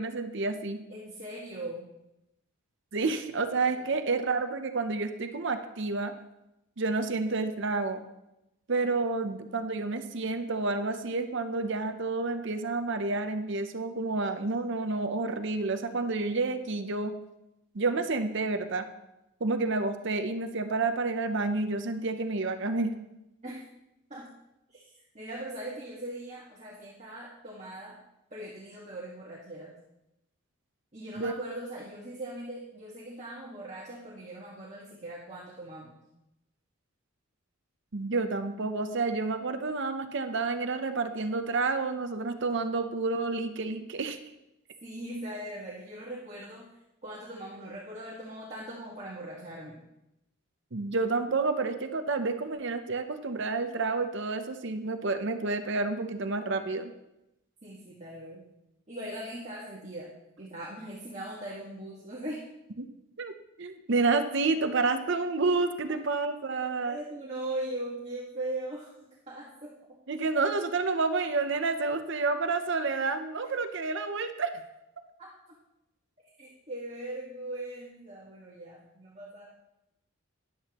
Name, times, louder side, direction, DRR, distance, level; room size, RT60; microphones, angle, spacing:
voice 1, 0.0-0.8 2.9-6.1 6.8-8.0 8.7-17.1 17.7-18.8 19.4-22.9 31.2-31.3 37.9-44.2 50.7-56.9 62.8-62.9 63.2-63.3 63.6-67.0 70.1-74.5, right 3 dB, 55° right, 8 dB, 0.7 m, -29 dB
voice 2, 0.9-1.8 3.7-3.8 23.4-23.6 24.1-24.3 24.7-27.9 28.3-29.7 30.9-36.0 44.8-46.6 47.0-49.8 57.6-58.4 58.9-60.1 60.4-62.4 66.8-68.9 69.3-69.7 73.4-73.5 75.2-75.3 76.4-79.5, right 1 dB, 35° right, -6 dB, 1.7 m, -40 dB
13.5 x 10.5 x 3.0 m, 0.90 s
head